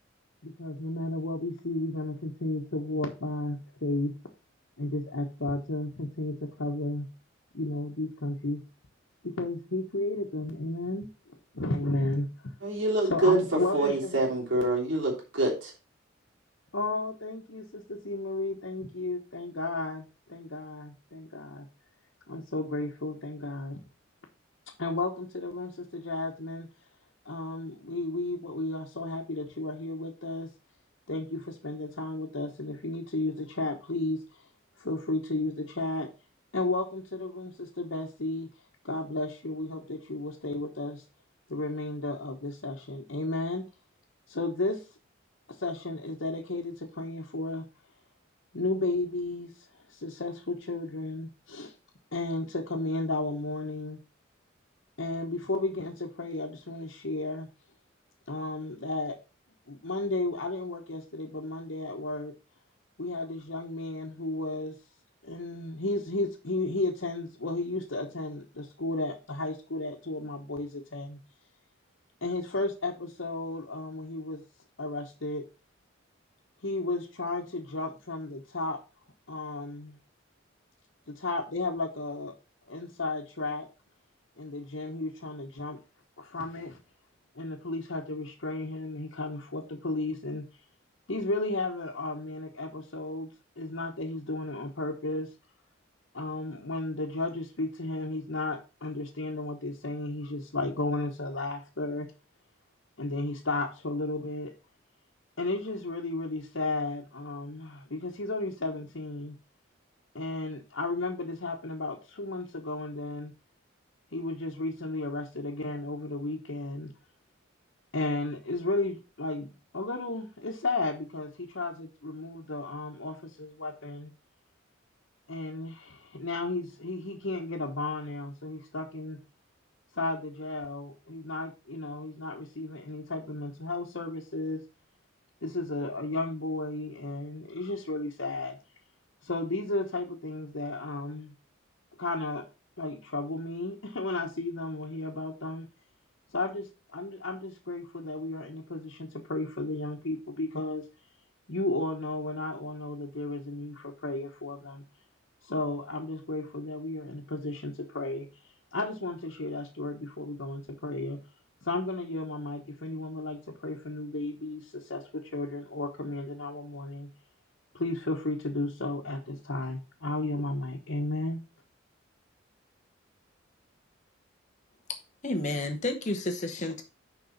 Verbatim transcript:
Because no matter what we see, we're going to continue to walk by faith and just ask God to continue to cover, you know, these countries because He created them. Amen. Amen. You look so good I'm for forty-seven, girl. You look good. Oh, thank you, Sister C. Marie. Thank you. Thank God. Thank God. Thank God. I'm so grateful. Thank God. And welcome to the room, Sister Jasmine. Um, we we we are so happy that you are here with us. Thank you for spending time with us. And if you need to use the chat, please feel free to use the chat. And welcome to the room, Sister Bessie. God bless you. We hope that you will stay with us the remainder of this session. Amen. So this session is dedicated to praying for new babies, successful children, and to command our morning. And before we get into prayer, I just want to share um, that Monday, I didn't work yesterday, but Monday at work, we had this young man who was, and he's he's he he attends. Well, he used to attend the school that the high school that two of my boys attend. And his first episode, um, when he was arrested, he was trying to jump from the top. Um, the top. They have like a inside track in the gym. He was trying to jump from it, and the police had to restrain him. And he kind of fought the police, and he's really having uh, manic episodes. It's not that he's doing it on purpose. Um, when the judges speak to him, he's not understanding what they're saying. He's just like going into laughter, and then he stops for a little bit. And it's just really, really sad um, because he's only seventeen. And I remember this happened about two months ago, and then he was just recently arrested again over the weekend. And it's really like a little, it's sad because he tried to remove the um, officer's weapon, and now he's he, he can't get a bond now, so he's stuck inside the jail. He's not, you know, he's not receiving any type of mental health services. This is a, a young boy, and it's just really sad. So these are the type of things that um kind of like trouble me when I see them or hear about them. So I just I'm I'm just grateful that we are in a position to pray for the young people, because you all know and I all know that there is a need for prayer for them. So I'm just grateful that we are in a position to pray. I just wanted to share that story before we go into prayer. So I'm going to yield my mic. If anyone would like to pray for new babies, successful children, or commanding our morning, please feel free to do so at this time. I'll yield my mic. Amen. Amen. Thank you, Sister Shant-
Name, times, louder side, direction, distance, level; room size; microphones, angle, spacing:
voice 1, 0.4-4.1 4.8-7.1 7.5-8.6 9.2-12.5 13.1-14.1 16.7-21.7 22.3-23.8 24.8-26.7 27.2-30.5 31.1-34.4 34.8-36.1 36.5-38.5 38.8-41.0 41.5-43.6 44.3-44.9 45.6-47.6 48.5-51.7 52.1-54.0 55.0-57.5 58.3-59.2 59.7-62.3 63.0-64.8 65.2-71.2 72.2-74.4 74.8-75.4 76.6-78.8 79.3-80.0 81.1-82.3 82.7-83.7 84.4-85.8 86.2-86.8 87.3-90.4 91.1-93.3 93.6-95.3 96.1-102.1 103.0-104.5 105.4-109.4 110.1-113.3 114.1-116.9 117.9-124.1 125.3-129.2 129.9-134.6 135.4-138.6 139.2-141.3 142.0-142.4 142.8-145.7 146.3-150.8 151.5-154.8 155.4-158.3 158.7-161.2 161.6-167.1 167.7-171.4, left 2 dB, 75° left, 1.3 m, -33 dB
voice 2, 12.6-15.7, right 2 dB, 70° right, 3.4 m, -26 dB
voice 3, 175.2-176.8, left 2 dB, 35° left, 1.0 m, -31 dB
6.7 x 5.3 x 5.8 m
head